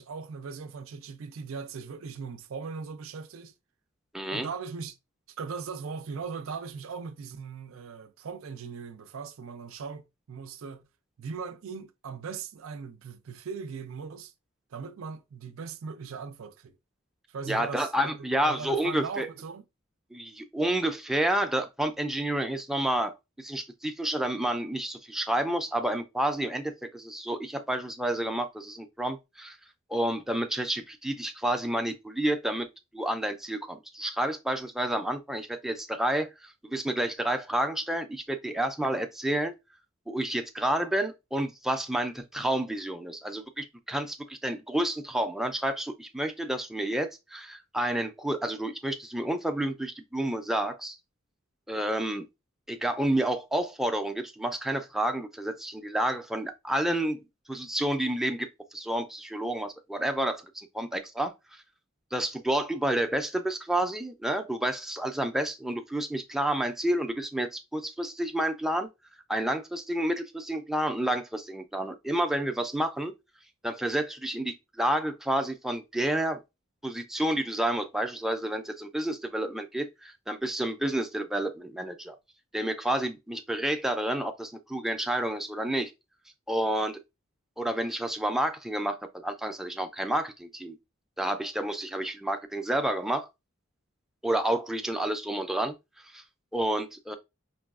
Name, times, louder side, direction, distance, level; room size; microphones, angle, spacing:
voice 1, 0.0-3.5 4.3-5.0 5.4-10.8 11.2-14.3 14.7-16.7 17.3-19.6, right 5 dB, 85° right, 0.4 m, -39 dB
voice 2, 4.1-4.5 17.5-19.3 20.1-29.6 29.9-32.7 32.9-39.5 40.1-51.0 51.7-52.2 52.7-61.6 62.1-68.9 69.3-73.1 73.6-76.4 76.8-82.2 82.5-85.9 86.5-87.0 87.6-90.8 91.2-93.3 94.2-96.2 96.5-97.2, right 1 dB, ahead, 0.4 m, -30 dB
5.3 x 2.3 x 2.3 m
head